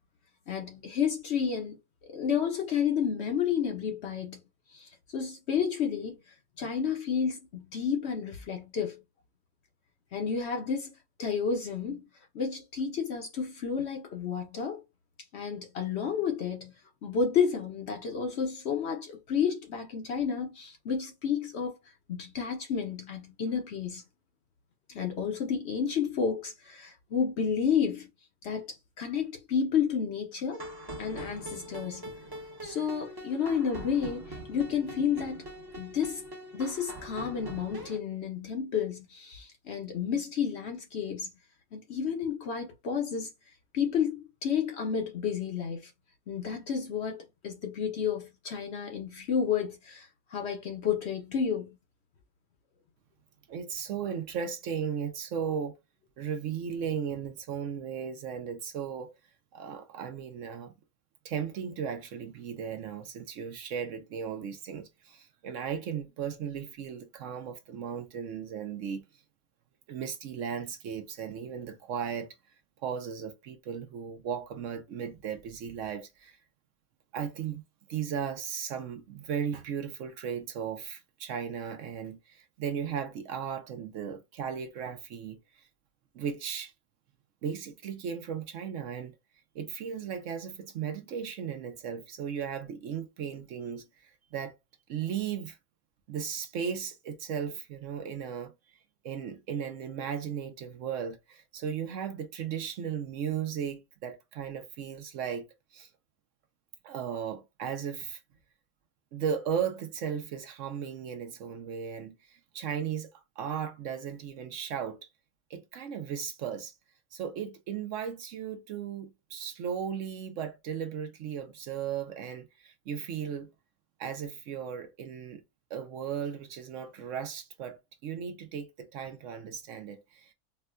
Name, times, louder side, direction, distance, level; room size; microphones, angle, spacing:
voice 1, 0.5-1.8 2.0-4.4 4.7-6.1 6.6-9.0 10.1-10.9 11.2-12.0 12.3-14.8 15.3-16.7 17.0-21.7 22.1-24.0 24.9-28.1 28.4-30.6 31.0-32.1 32.6-35.4 35.8-36.2 36.5-41.3 41.7-43.3 43.7-45.9 46.3-51.8, left 7 dB, 55° left, 0.8 m, -31 dB
sound 1, 30.5-38.0, right 1 dB, 20° right, 0.7 m, -43 dB
voice 2, 53.5-55.8 56.2-59.1 59.5-60.7 61.2-69.0 69.9-72.3 72.8-76.4 77.1-77.6 77.9-85.7 86.1-86.7 87.4-89.1 89.5-94.6 94.9-95.6 96.1-98.5 99.0-105.9 106.8-108.2 109.1-115.0 115.5-116.7 117.1-123.5 124.0-125.4 125.7-130.3, right 7 dB, 65° right, 0.8 m, -36 dB
4.4 x 2.1 x 2.3 m
omnidirectional pair, 1.5 m